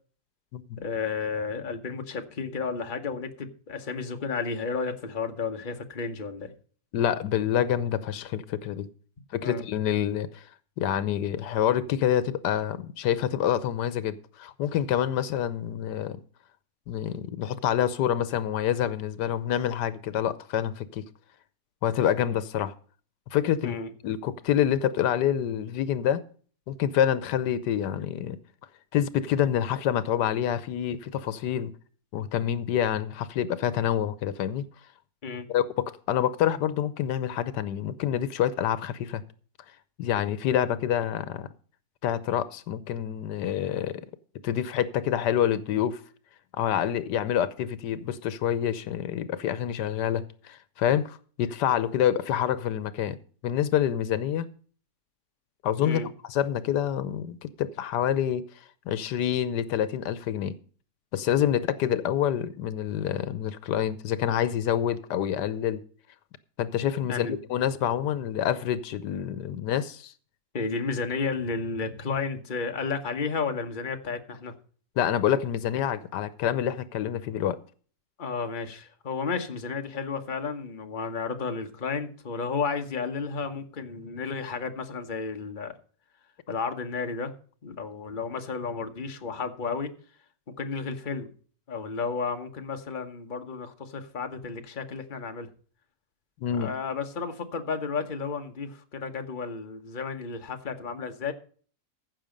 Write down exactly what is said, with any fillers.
آه قلبين متشابكين كده ولا حاجة، ونكتب أسامي الزوجين عليها. إيه رأيك في الحوار ده، ولا شايفها كرنج ولا إيه؟ لا بالله جامدة فشخ الفكرة دي. فكرة مم. إن ال... يعني حوار الكيكة دي هتبقى شايفها هتبقى لقطة مميزة جدا. ممكن كمان مثلا آه، ن- نحط عليها صورة مثلا مميزة بالنسبة لهم، نعمل حاجة كده لقطة فعلا في الكيكة، وهتبقى جامدة الصراحة. وفكرة ال- مم. الكوكتيل اللي انت بتقول عليه الفيجن ده ممكن فعلا تخلي ت- يعني تثبت كده ان الحفلة متعوب عليها في في تفاصيل مهتمين بيها، عن الحفلة يبقى فيها تنوع كده، فاهمني؟ مم. وبقت- انا بقترح برضو ممكن نعمل حاجة تانية، ممكن نضيف شوية ألعاب خفيفة. يعني في لعبة كده بتاعت رقص، ممكن آه، تضيف حتة كده حلوة للضيوف، أو على الأقل يعملوا أكتيفيتي يتبسطوا شوية، ش- يبقى في أغاني شغالة، فاهم؟ يتفعلوا كده ويبقى في حركة في المكان. بالنسبة للميزانية، أظن لو مم. حسبنا كده ممكن تبقى حوالي عشرين لتلاتين ألف جنيه. بس لازم نتأكد الأول من ال من الكلاينت إذا كان عايز يزود أو يقلل. فأنت شايف الميزانية دي يعني مناسبة عموما لأفريج الناس؟ هي دي الميزانية اللي الكلاينت قال لك عليها، ولا الميزانية بتاعتنا احنا؟ لا انا بقولك الميزانيه على على الكلام اللي احنا اتكلمنا فيه دلوقتي. اه ماشي، هو ماشي، الميزانية دي حلوة فعلا وهنعرضها للكلاينت، ولو هو عايز يقللها ممكن نلغي حاجات مثلا زي ال- العرض الناري ده. لو لو مثلا لو مرضيش وحبه قوي ممكن نلغي الفيلم، او اللي هو ممكن مثلا برضو نختصر في عدد الاكشاك اللي احنا نعملها. امم آه بس انا بفكر بقى دلوقتي اللي هو نضيف كده جدول زمني للحفلة هتبقى عاملة ازاي،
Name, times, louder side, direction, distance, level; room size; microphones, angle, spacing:
voice 1, 0.8-6.5 9.4-9.6 23.6-23.9 35.2-35.5 55.8-56.1 67.1-67.4 70.5-74.5 78.2-85.7 86.5-87.3 87.6-89.9 90.6-91.3 91.7-95.5 96.6-101.3, left 5 dB, 30° left, 1.3 m, -32 dB
voice 2, 6.9-8.9 9.3-10.5 10.8-16.2 16.9-21.0 21.8-22.7 23.3-26.2 26.7-28.4 28.9-31.7 32.1-34.6 35.5-39.2 40.0-41.5 42.0-44.0 44.4-46.0 46.5-53.2 53.4-54.5 55.6-56.0 56.3-58.5 58.9-60.5 61.1-65.8 66.6-70.1 75.0-77.6 96.4-96.7, left 10 dB, 85° left, 1.4 m, -27 dB
15.0 x 6.3 x 5.1 m
omnidirectional pair, 1.8 m